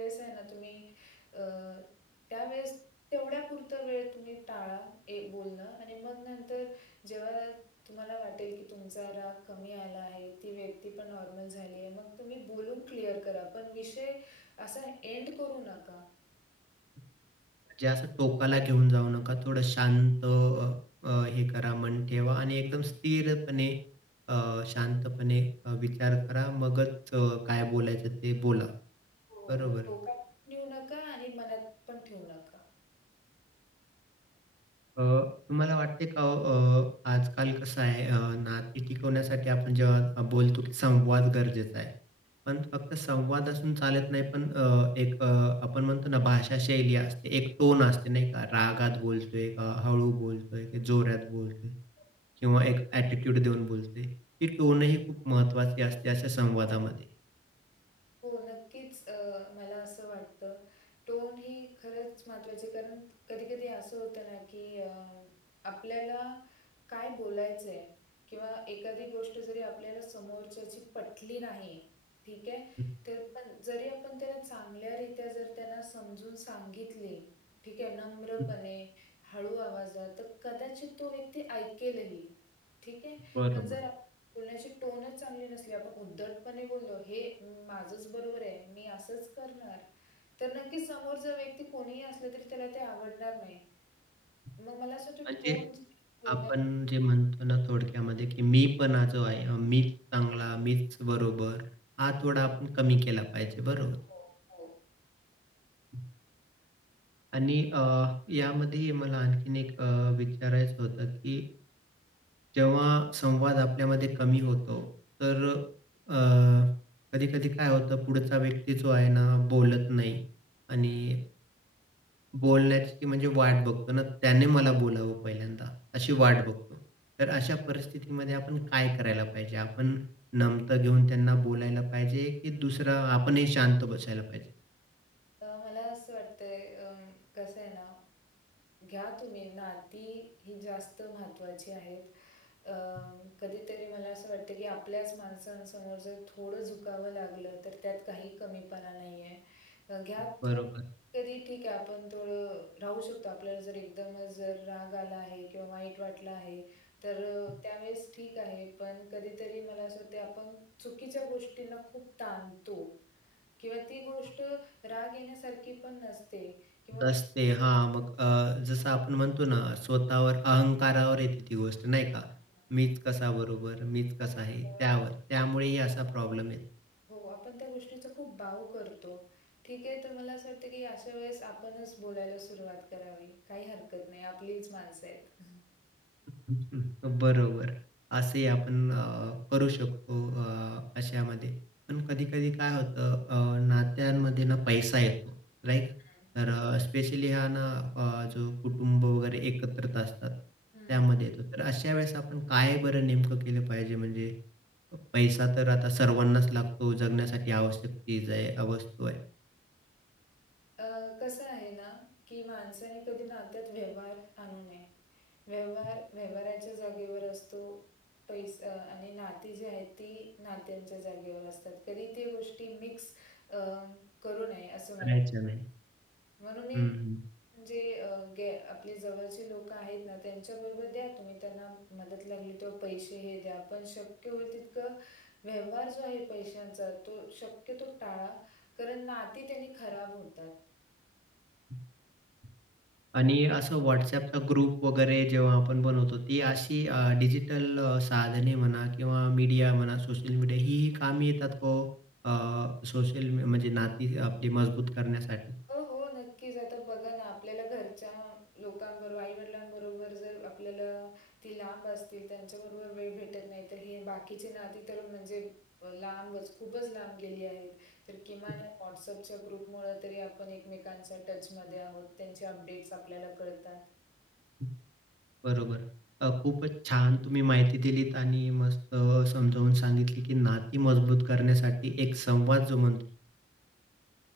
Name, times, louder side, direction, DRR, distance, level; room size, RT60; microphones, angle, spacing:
voice 1, 0.0-1.9 2.3-2.7 3.1-7.6 7.9-16.1 29.3-30.1 30.5-32.6 58.2-65.3 65.6-67.9 68.3-71.8 72.2-77.3 77.6-82.3 82.8-83.9 84.3-93.6 94.6-95.8 96.2-96.5 104.1-104.7 120.9-121.1 135.4-138.0 138.8-150.6 151.1-162.9 163.6-167.1 174.2-174.3 174.6-174.8 177.1-185.6 196.1-196.2 200.7-201.1 210.8-214.9 215.5-217.8 218.3-225.2 226.4-226.9 227.5-240.5 255.7-265.5 265.8-273.8, left 1 dB, 50° left, 2 dB, 6.3 m, -41 dB
voice 2, 17.8-20.8 21.0-23.7 24.3-28.7 29.5-29.9 35.0-41.9 42.5-51.7 52.4-54.1 54.4-57.0 83.3-83.7 95.3-95.6 96.3-99.9 100.1-101.6 102.0-104.0 107.3-111.4 112.5-114.8 115.2-115.6 116.1-116.7 117.1-120.2 120.7-121.2 122.3-126.8 127.2-130.0 130.3-134.4 150.4-150.7 167.0-172.3 172.7-176.6 186.5-187.7 188.1-191.5 191.9-195.1 195.6-195.9 196.3-200.3 200.9-204.3 205.1-207.8 208.1-209.2 225.0-225.6 226.7-227.2 243.1-251.9 252.2-255.4 275.4-275.8 276.2-283.0, right 1 dB, 80° right, 4 dB, 2.6 m, -28 dB
24.5 x 12.5 x 2.7 m, 0.36 s
head